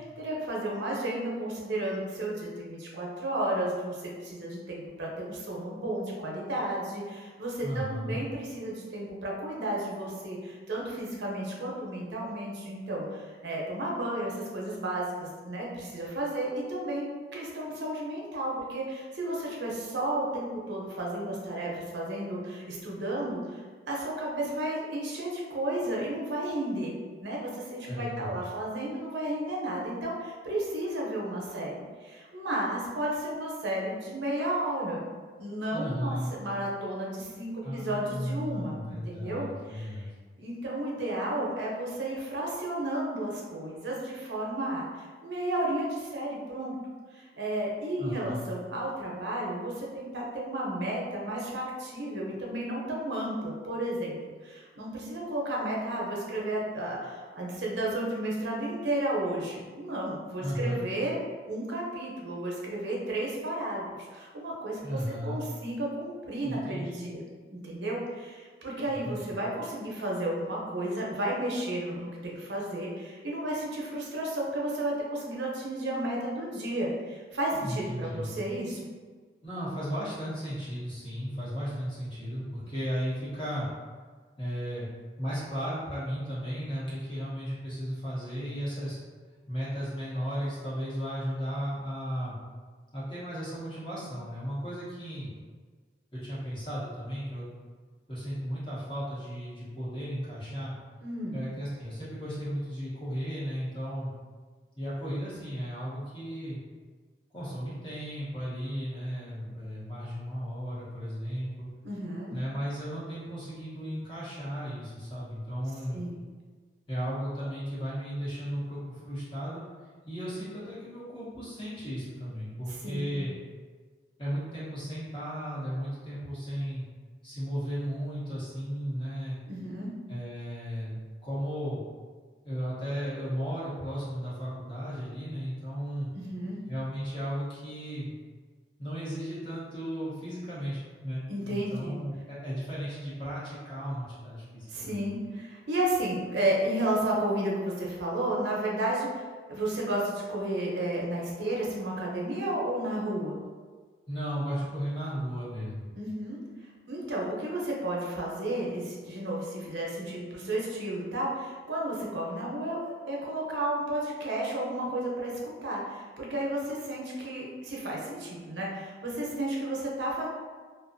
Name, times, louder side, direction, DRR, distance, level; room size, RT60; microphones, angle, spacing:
voice 1, 0.0-23.6 23.9-26.9 27.2-31.8 32.0-35.0 35.4-38.8 39.1-40.1 40.4-46.7 47.1-61.2 61.5-67.2 67.5-78.8 101.0-101.4 111.8-112.3 115.9-116.2 122.8-123.1 129.5-129.9 136.1-136.6 141.3-141.9 144.7-153.4 155.9-156.4 156.9-170.3, right 1 dB, 80° right, -3 dB, 0.6 m, -33 dB
voice 2, 7.6-8.2 27.8-28.4 35.7-36.3 37.6-40.1 48.0-48.4 60.4-60.8 64.8-65.4 66.4-66.8 68.9-69.2 77.6-78.3 79.4-83.7 84.4-84.9 85.2-89.0 89.5-92.3 92.9-95.3 96.1-97.5 98.1-100.7 101.3-104.1 104.8-106.6 107.3-111.7 112.3-116.0 116.9-119.6 120.1-123.3 124.2-126.8 127.2-129.4 130.1-131.8 132.4-136.1 136.7-138.1 138.8-141.2 141.5-145.1 154.1-155.8, equal, 30° left, -10 dB, 0.9 m, -35 dB
2.5 x 2.2 x 2.5 m, 1.5 s
head